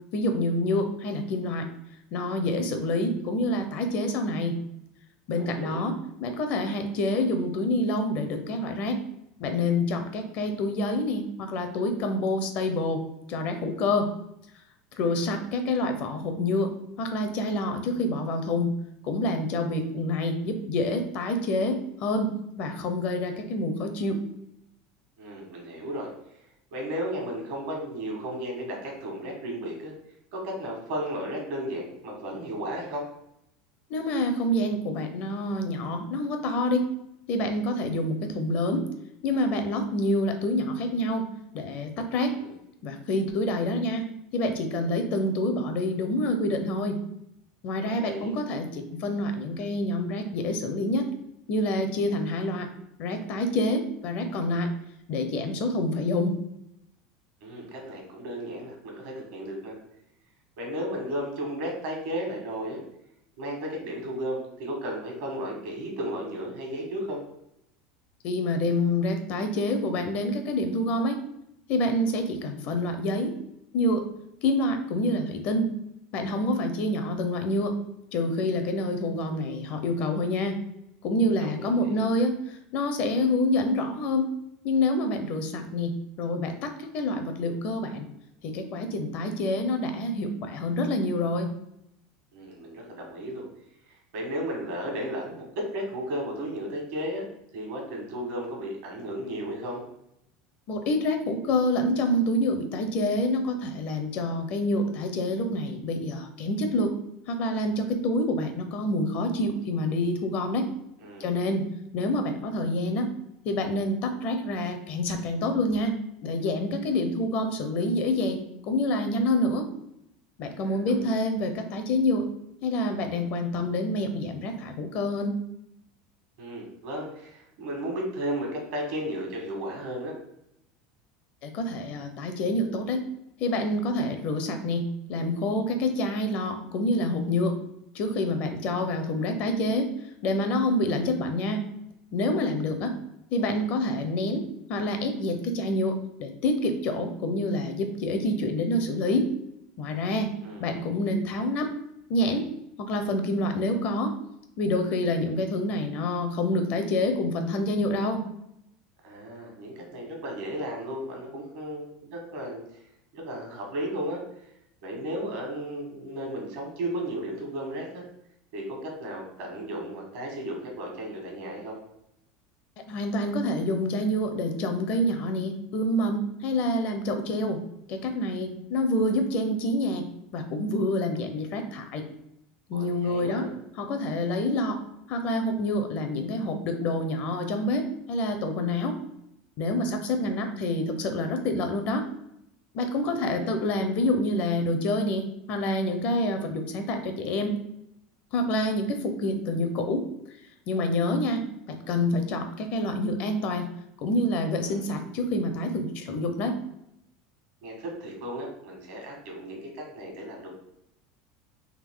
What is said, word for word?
ví dụ như nhựa hay là kim loại, nó dễ xử lý cũng như là tái chế sau này. Bên cạnh đó, bạn có thể hạn chế dùng túi ni lông để đựng các loại rác. Bạn nên chọn các cái túi giấy này, hoặc là túi compostable cho rác hữu cơ. Rửa sạch các cái loại vỏ hộp nhựa hoặc là chai lọ trước khi bỏ vào thùng cũng làm cho việc này giúp dễ tái chế hơn và không gây ra các cái mùi khó chịu. Ừm, mình hiểu rồi. Vậy nếu nhà mình không có nhiều không gian để đặt các thùng rác riêng biệt á, có cách nào phân loại rác đơn giản mà vẫn hiệu quả hay không? Nếu mà không gian của bạn nó nhỏ, nó không có to đi, thì bạn có thể dùng một cái thùng lớn, nhưng mà bạn lót nhiều loại túi nhỏ khác nhau để tách rác. Và khi túi đầy đó nha, thì bạn chỉ cần lấy từng túi bỏ đi đúng nơi quy định thôi. Ngoài ra, Hợp bạn cũng lý. có thể chỉ phân loại những cái nhóm rác dễ xử lý nhất, như là chia thành hai loại, rác tái chế và rác còn lại, để giảm số thùng phải dùng. Ừm, cách này cũng đơn giản nè, mình có thể thực hiện được nè. Vậy nếu mình gom chung rác tái chế lại rồi á, mang tới các điểm thu gom thì có cần phải phân loại kỹ từng loại nhựa hay giấy trước không? Khi mà đem rác tái chế của bạn đến các cái điểm thu gom ấy, thì bạn sẽ chỉ cần phân loại giấy, nhựa, kim loại cũng như là thủy tinh. Bạn không có phải chia nhỏ từng loại nhựa, trừ khi là cái nơi thu gom này họ yêu cầu thôi nha. Cũng như là có một Ok. nơi á, nó sẽ hướng dẫn rõ hơn. Nhưng nếu mà bạn rửa sạch nè, rồi bạn tách các cái loại vật liệu cơ bản, thì cái quá trình tái chế nó đã hiệu quả hơn rất là nhiều rồi. Ừm, mình rất là đồng ý luôn. Vậy nếu mình lỡ để lẫn một ít rác hữu cơ vào túi nhựa tái chế á, thì quá trình thu gom có bị ảnh hưởng nhiều hay không? Một ít rác hữu cơ lẫn trong túi nhựa bị tái chế, nó có thể làm cho cái nhựa tái chế lúc này bị ờ, kém chất lượng, hoặc là làm cho cái túi của bạn nó có mùi khó chịu khi mà đi thu gom đấy. Cho Ừm, nên nếu mà bạn có thời gian á, thì bạn nên tách rác ra càng sạch càng tốt luôn nha, để giảm các cái điểm thu gom xử lý dễ dàng cũng như là nhanh hơn nữa. Bạn có muốn biết hợp lý. thêm về cách tái chế nhựa, hay là bạn đang quan tâm đến mẹo giảm rác thải hữu cơ hơn? Ừm, vâng, mình muốn biết thêm về cách tái chế nhựa cho hiệu quả hơn á. Để có thể, ờ, tái chế nhựa tốt đấy, thì bạn có thể rửa sạch nè, làm khô các cái chai, lọ cũng như là hộp nhựa trước khi mà bạn cho vào thùng rác tái chế, để mà nó không bị lẫn chất bẩn nha. Nếu mà làm được á, thì bạn có thể nén hoặc là ép dẹt cái chai nhựa để tiết kiệm chỗ cũng như là giúp dễ di chuyển đến nơi xử lý. Ngoài ra, Ừm, bạn cũng nên tháo nắp, nhãn hoặc là phần kim loại nếu có, vì đôi khi là những cái thứ này nó không được tái chế cùng phần thân chai nhựa đâu. à, những cách này rất là dễ làm luôn và nó cũng ừm, rất là rất là hợp lý luôn á. Vậy nếu ở nơi mình sống chưa có nhiều điểm thu gom rác á, thì có cách nào tận dụng hoặc tái sử dụng các loại chai nhựa tại nhà hay không? Bạn hoàn toàn có thể dùng chai nhựa để trồng cây nhỏ nè, ươm mầm hay là làm chậu treo. Cái cách này nó vừa giúp trang trí nhà và cũng vừa làm giảm rác thải. Ồ, Nhiều hay người đó, quá. họ có thể lấy lọ hoặc là hộp nhựa làm những cái hộp đựng đồ nhỏ ở trong bếp hay là tủ quần áo. Nếu mà sắp xếp ngăn nắp thì thực sự là rất tiện lợi luôn đó. Bạn cũng có thể tự làm, ví dụ như là đồ chơi nè, hoặc là những cái à, vật dụng sáng tạo cho trẻ em, hoặc là những cái phụ kiện từ nhựa cũ. Nhưng mà nhớ nha, bạn cần phải chọn các cái loại nhựa an toàn cũng như là vệ sinh sạch trước khi mà tái thử sử dụng đấy. Nghe thích thiệt luôn á, mình sẽ áp dụng những cái cách này để làm được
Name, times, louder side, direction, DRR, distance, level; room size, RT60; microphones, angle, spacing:
voice 1, 0.1-1.7 2.1-4.6 5.3-9.0 9.4-13.0 13.3-14.1 15.0-16.7 17.0-18.8 19.0-24.2 33.9-36.8 37.3-38.8 39.2-41.3 41.5-42.3 42.8-47.0 47.6-51.1 51.5-52.7 53.0-54.7 55.1-56.4 68.2-71.2 71.7-73.3 73.7-74.1 74.4-75.7 76.1-77.7 78.1-80.6 81.0-84.3 84.6-88.1 88.4-91.5 100.7-106.9 107.3-110.7 111.2-111.7 111.9-113.1 113.4-116.0 116.2-119.7 120.4-122.3 122.6-125.4 131.4-133.0 133.4-137.5 137.9-139.9 140.2-141.7 142.1-143.0 143.3-144.4 144.7-149.3 149.8-150.3 150.6-151.7 152.1-152.4 152.8-154.1 154.6-158.3 172.9-177.6 177.9-180.1 180.3-182.0 182.7-183.5 183.8-184.8 185.1-188.9 189.6-192.0 192.7-197.6 198.3-200.0 200.7-203.7 204.0-206.6, left 1 dB, 50° left, 6 dB, 0.6 m, -27 dB
voice 2, 5.3-5.8 15.0-15.3 25.2-26.1 26.7-29.9 30.3-33.1 42.2-42.5 47.8-48.3 57.4-59.8 60.6-62.8 63.4-67.2 81.4-82.1 92.3-93.5 93.9-97.3 97.5-99.8 111.0-111.3 120.6-121.1 126.4-130.1 150.4-150.7 159.0-162.6 163.1-164.2 164.8-168.1 168.5-171.8 182.7-183.5 193.0-193.6 204.6-204.9 207.6-210.5, equal, 70° right, 0 dB, 1.4 m, -34 dB
3.6 x 2.8 x 3.7 m, 0.79 s
supercardioid pair, 135°, 3 cm